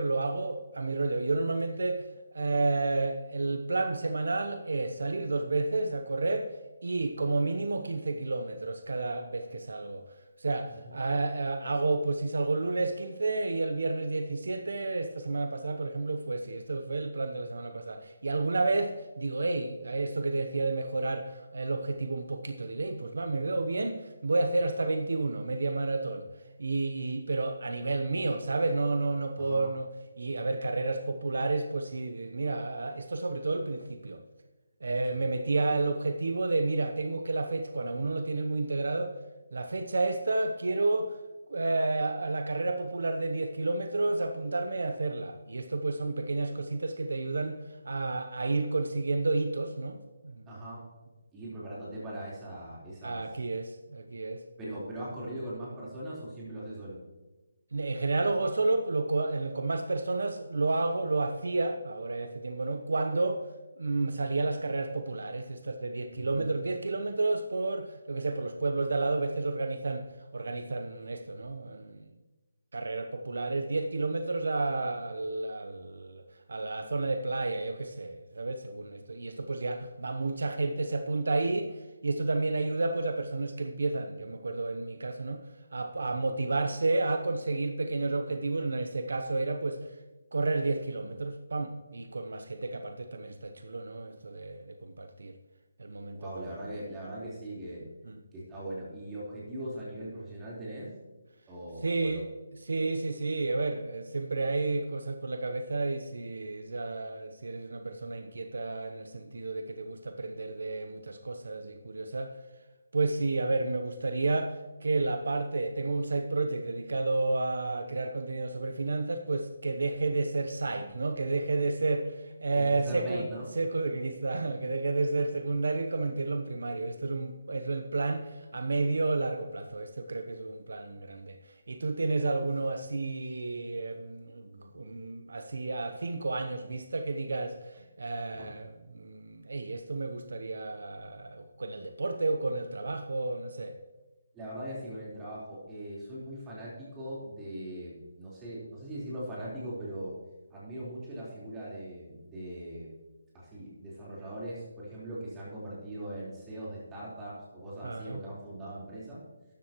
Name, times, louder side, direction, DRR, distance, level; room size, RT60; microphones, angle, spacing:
voice 1, 0.0-2.1 2.3-6.5 6.8-10.0 10.4-26.2 26.6-29.9 30.2-34.2 34.8-39.1 39.5-41.1 41.5-47.6 47.8-50.5 53.0-54.4 57.7-63.4 63.8-70.0 70.3-72.0 72.7-76.2 76.5-81.7 82.0-85.4 85.7-89.8 90.3-95.3 95.8-96.4 101.8-102.3 102.7-112.3 112.9-114.5 114.8-122.1 122.4-123.3 123.6-131.4 131.7-137.5 138.0-138.7 138.9-143.7 157.8-158.2, right 3 dB, 75° right, 7 dB, 0.9 m, -31 dB
voice 2, 29.3-29.7 35.1-35.3 50.5-50.8 51.3-53.3 54.6-57.0 66.1-66.5 96.1-97.8 98.3-100.9 101.5-102.2 122.5-123.5 138.3-138.5 144.3-150.1 150.5-152.9 153.3-159.3, right 1 dB, 15° right, -7 dB, 4.1 m, -40 dB
13.0 x 10.5 x 3.1 m, 1.1 s
figure-of-eight pair, 160°, 0 cm